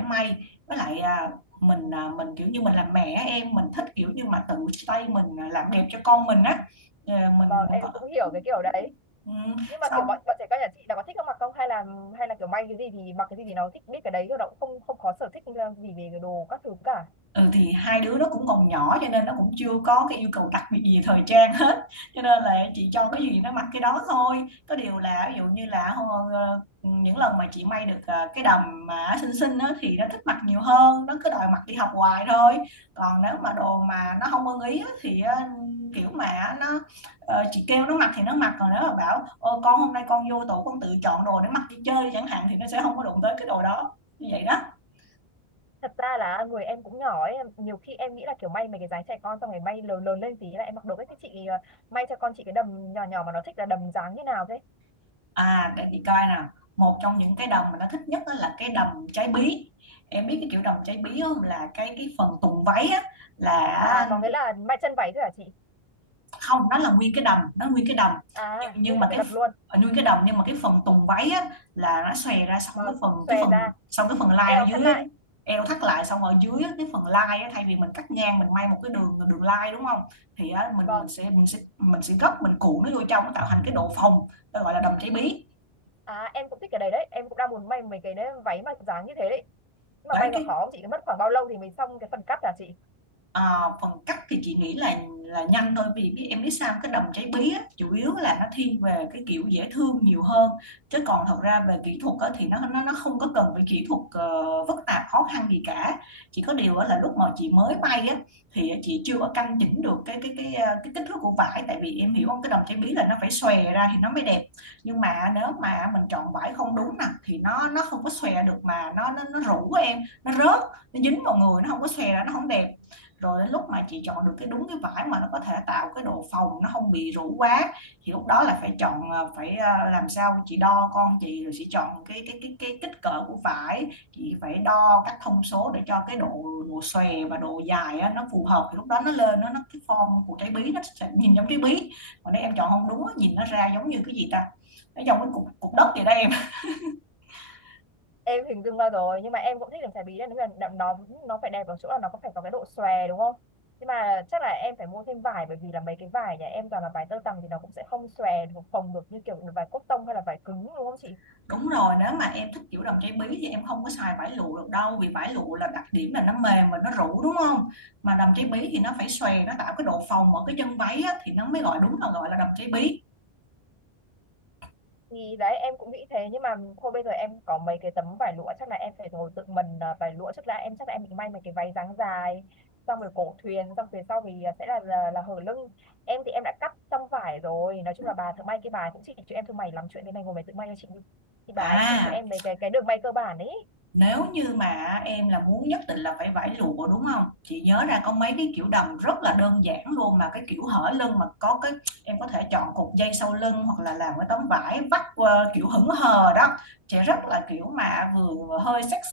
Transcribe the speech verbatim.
may. Với lại à, mình à, mình kiểu như mình làm mẹ em, mình thích kiểu như mà tự tay mình làm đẹp cho con mình á. À, mình, Vâng, mình em có cũng hiểu cái kiểu đấy. ừ, Nhưng mà kiểu xong bọn bọn trẻ con nhà chị là có thích các mặc không, hay là hay là kiểu may cái gì thì mặc cái gì thì nó thích biết cái đấy, rồi nó cũng không không có sở thích ờ, gì về cái đồ các thứ cả. ừ, thì hai đứa nó cũng còn nhỏ cho nên nó cũng chưa có cái yêu cầu đặc biệt gì về thời trang hết, cho nên là chị cho cái gì nó mặc cái đó thôi. Có điều là ví dụ như là ờ, những lần mà chị may được ờ, cái đầm mà xinh xinh á thì nó thích mặc nhiều hơn, nó cứ đòi mặc đi học hoài thôi. Còn nếu mà đồ mà nó không ưng ý á, thì ờ, kiểu mà nó ờ, chị kêu nó mặc thì nó mặc, còn nếu mà bảo "Ờ, con hôm nay con vô tủ con tự chọn đồ để mặc đi chơi chẳng hạn" thì nó sẽ không có đụng tới cái đồ đó, như vậy đó. Thật ra là người em cũng nhỏ ấy, em- nhiều khi em nghĩ là kiểu may mấy cái dáng trẻ con xong rồi may lớn lớn lên tí là em mặc được ấy. Thế chị ờ, may cho con chị cái đầm nhỏ nhỏ mà nó thích là đầm dáng như nào thế? À, để chị coi nào. Một trong những cái đầm mà nó thích nhất đó là cái đầm trái bí. Em biết cái kiểu đầm trái bí không? Là cái cái phần tùng váy á, À, là có nghĩa là may chân váy thôi hả chị? không, nó là nguyên cái đầm, nó nguyên cái đầm. nhưng, À, nhưng nguyên mà một cái cái đầm luôn. ờ, nguyên cái đầm nhưng mà cái phần tùng váy á là nó xòe ra, xong cái Vâng, phần cái xòe phần ra, xong cái phần lai ở eo thắt dưới á, lại. eo thắt lại, xong ở dưới á, cái phần lai á, thay vì mình cắt ngang mình may một cái đường đường lai đúng không, thì á, mình mình Vâng. sẽ mình sẽ mình sẽ gấp, mình cuộn nó vô trong, nó tạo thành cái độ phồng, nó gọi là đầm trái bí. À, em cũng thích cái đấy đấy, em cũng đang muốn may mấy cái đấy, váy mà dáng như thế đấy. Nhưng mà Đấy may có cái khó không chị? Mất khoảng bao lâu thì mình xong cái phần cắt hả chị? Ờ, phần cắt thì chị nghĩ là là nhanh thôi, vì biết em biết sao, cái đầm cháy bí á, chủ yếu là nó thiên về cái kiểu dễ thương nhiều hơn, chứ còn thật ra về kỹ thuật á, thì nó nó nó không có cần phải kỹ thuật ờ, phức tạp khó khăn gì cả. Chỉ có điều á, là lúc mà chị mới may á thì chị chưa có căn chỉnh được cái cái cái ờ, cái kích thước của vải, tại vì em hiểu không, cái đầm cháy bí là nó phải xòe ra thì nó mới đẹp, nhưng mà nếu mà mình chọn vải không đúng nè thì nó nó không có xòe được, mà nó nó nó rũ của em, nó rớt, nó dính vào người, nó không có xòe ra, nó không đẹp. Rồi đến lúc mà chị chọn được cái đúng cái vải mà nó có thể tạo cái độ phồng, nó không bị rũ quá, thì lúc đó là phải chọn ờ, phải ờ, làm sao chị đo con chị, rồi chị chọn cái cái cái cái kích cỡ của vải, chị phải đo các thông số để cho cái độ độ xòe và độ dài á, nó phù hợp, thì lúc đó nó lên, nó nó cái form của trái bí nó sẽ nhìn giống trái bí. Còn nếu em chọn không đúng á, nhìn nó ra giống như cái gì ta, nó giống cái cục cục đất vậy đó em. Em hình dung ra rồi, nhưng mà em cũng thích làm chải bí, nên là đậm nó nó phải đẹp ở chỗ là nó có phải có cái độ xòe đúng không? Nhưng mà chắc là em phải mua thêm vải, bởi vì là mấy cái vải nhà em toàn là vải tơ tằm thì nó cũng sẽ không xòe được phồng được như kiểu vải cốt tông hay là vải cứng đúng không chị? Đúng rồi, nếu mà em thích kiểu đầm cháy bí thì em không có xài vải lụa được đâu, vì vải lụa là đặc điểm là nó mềm và nó rũ đúng không? Mà đầm cháy bí thì nó phải xòe, nó tạo cái độ phồng ở cái chân váy á, thì nó mới gọi đúng là gọi là đầm cháy bí. Thì đấy em cũng nghĩ thế, nhưng mà thôi bây giờ em có mấy cái tấm vải lụa, chắc là em phải ngồi tự mình à, vải lụa, chắc là em chắc là em định may mấy cái váy dáng dài, xong rồi cổ thuyền, xong phía sau thì sẽ là là, là hở lưng. Em thì em đã cắt xong vải rồi, nói chung là bà thợ may, cái bà cũng chỉ cho em thương mày lắm chuyện, cái này ngồi mày tự may cho chị đi. Thì bà ấy chỉ cho À, em mấy cái cái đường may cơ bản ấy. nếu như mà em là muốn nhất định là phải vải lụa đúng không? Chị nhớ ra có mấy cái kiểu đầm rất là đơn giản luôn, mà cái kiểu hở lưng mà có cái, em có thể chọn cột dây sau lưng, hoặc là làm cái tấm vải vắt ờ, kiểu hững hờ đó, sẽ rất là kiểu mà vừa hơi sexy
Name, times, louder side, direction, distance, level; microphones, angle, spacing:
voice 1, 0.0-6.7 7.1-7.9 9.3-10.2 17.4-43.9 44.2-44.7 55.4-56.5 56.8-59.7 60.1-64.3 66.3-68.2 68.6-69.3 69.7-73.7 74.0-75.1 75.5-80.1 80.4-85.5 90.1-90.5 93.3-108.3 108.5-144.5 145.0-147.0 147.3-147.8 161.5-173.0 188.0-188.1 191.6-192.2 193.9-209.1, equal, 70° right, 7.9 m, -23 dB
voice 2, 7.5-8.9 9.7-17.1 45.8-54.6 63.8-65.5 68.4-69.5 72.8-73.0 73.3-73.7 74.5-75.0 80.9-81.1 86.1-89.4 90.0-92.7 148.3-153.4 153.8-161.2 175.1-182.5 182.9-185.7 186.1-191.0 191.5-193.6, equal, 30° left, 5.4 m, -29 dB
omnidirectional pair, 1.1 m